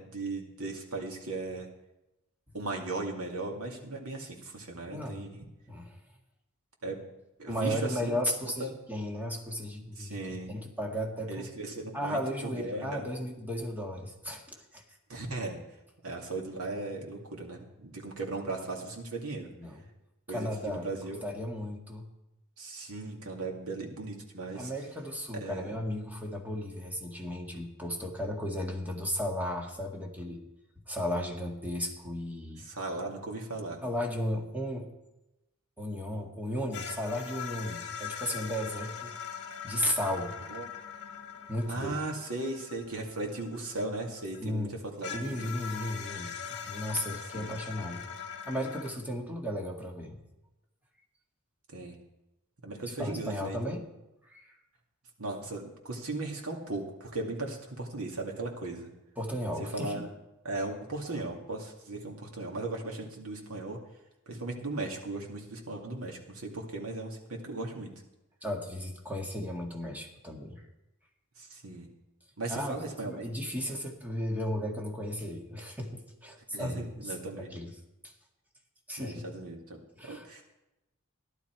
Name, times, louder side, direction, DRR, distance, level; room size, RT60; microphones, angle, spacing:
voice 1, 0.0-1.7 2.5-5.4 6.8-7.0 7.4-8.1 8.6-8.7 10.0-10.5 11.3-13.1 15.1-15.6 16.0-19.5 20.3-21.2 22.6-24.7 25.4-25.7 32.7-33.8 40.5-40.7 41.7-44.7 45.0-45.5 47.3-47.5 51.7-52.0 52.6-53.8 55.2-58.9 59.7-60.1 60.4-63.8 64.3-67.9 71.4-71.9 72.4-73.3 76.5-77.5 79.0-80.4, right 2 dB, 80° right, 0 dB, 2.3 m, -37 dB
voice 2, 4.9-5.3 5.7-6.0 7.5-11.5 11.9-14.4 14.7-14.8 19.6-19.8 20.3-22.0 24.6-30.4 30.9-32.6 33.8-34.9 35.8-39.1 39.6-40.4 41.5-42.0 44.4-44.8 45.1-48.1 48.5-50.2 53.0-53.9 54.2-54.6 59.2-60.1 68.4-70.6 72.5-77.7 78.0-78.1 78.9-79.2 80.0-80.4, equal, 10° right, 0 dB, 1.9 m, -35 dB
sound 1, 36.7-44.4 45.0-48.9, left 7 dB, 55° left, 1.5 m, -42 dB
14.5 x 11.5 x 4.6 m, 0.94 s
head